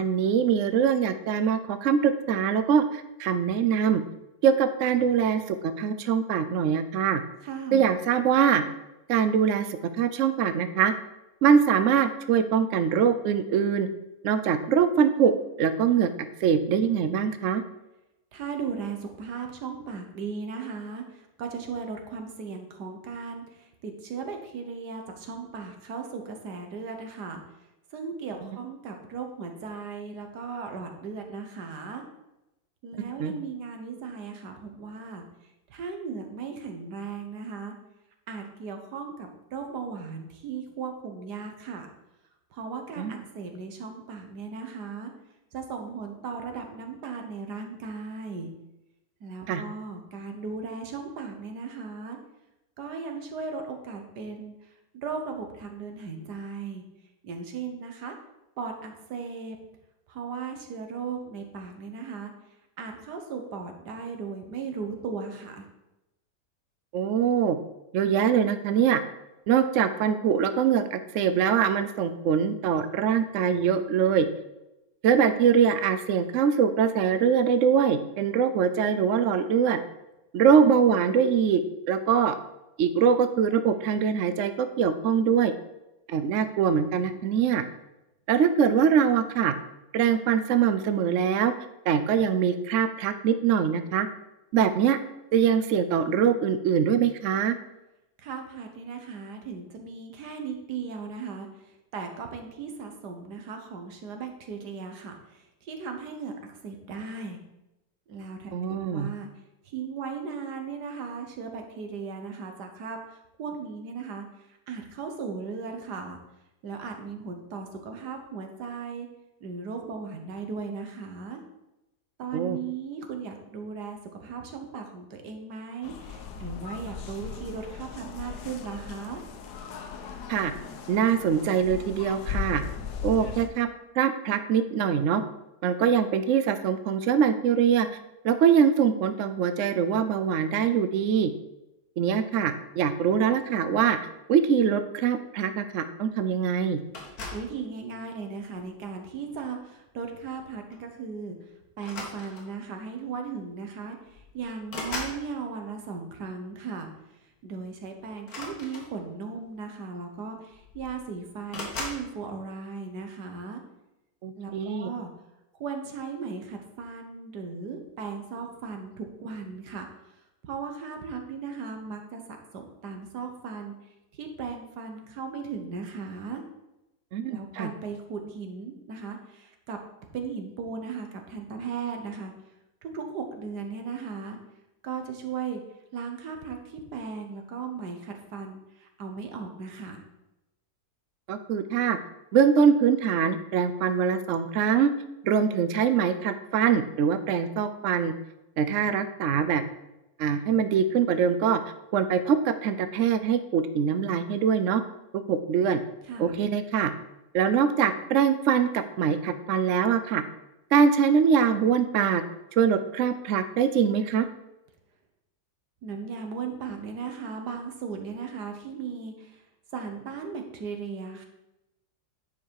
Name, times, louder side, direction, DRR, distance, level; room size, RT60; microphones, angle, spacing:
voice 1, 0.0-4.0 4.4-7.2 7.7-8.6 9.1-10.9 11.4-13.9 14.2-15.3 15.6-16.1 16.4-17.6 33.0-33.3 43.0-43.2 49.5-49.6 66.9-67.6 67.9-69.0 69.5-74.3 75.0-79.8 80.3-81.6 81.9-82.4 82.8-85.5 86.1-87.6 88.3-89.5 89.9-91.5 91.9-94.1 94.5-95.0 95.3-97.6 108.5-109.1 122.3-122.6 130.3-130.5 130.9-132.6 133.0-133.7 134.0-135.2 135.6-137.9 138.2-141.3 142.0-144.0 144.3-146.8 164.2-164.9 177.1-177.7 191.3-192.0 192.3-194.9 195.2-198.1 198.6-199.6 200.2-201.6 201.9-204.8 205.3-205.8 206.2-206.9 207.3-210.2 210.7-212.2 212.5-214.3, right 7 dB, 65° right, 10 dB, 0.8 m, -23 dB
voice 2, 7.4-8.0 18.3-27.4 27.9-32.0 32.8-35.2 35.7-37.7 38.3-41.9 42.5-45.1 45.5-48.5 49.2-52.2 52.8-56.8 57.2-58.1 58.6-59.6 60.1-62.3 62.8-65.7 98.2-107.4 108.1-109.3 109.6-114.2 114.7-116.2 116.6-119.1 119.4-121.4 122.2-129.2 147.3-151.4 151.8-156.9 157.4-163.6 164.4-165.1 165.6-169.9 170.4-173.7 174.1-176.4 177.3-179.8 180.1-182.3 182.8-184.4 184.8-185.6 185.9-190.1 206.0-206.4 215.8-219.4 219.7-221.3, right 5 dB, 80° right, 4 dB, 1.7 m, -37 dB
sound 1, 125.8-133.5, left 7 dB, 85° left, 1.4 m, -37 dB
sound 2, 146.9-147.6 148.4-148.8 150.3-150.4 150.7-150.9 151.8-152.6 153.7-153.8 154.1-155.2 158.2-159.3 160.2-160.3 160.5-161.0 161.5-162.1, left 2 dB, 65° left, 2.0 m, -38 dB
9.8 x 4.9 x 4.6 m, 0.94 s
omnidirectional pair, 1.7 m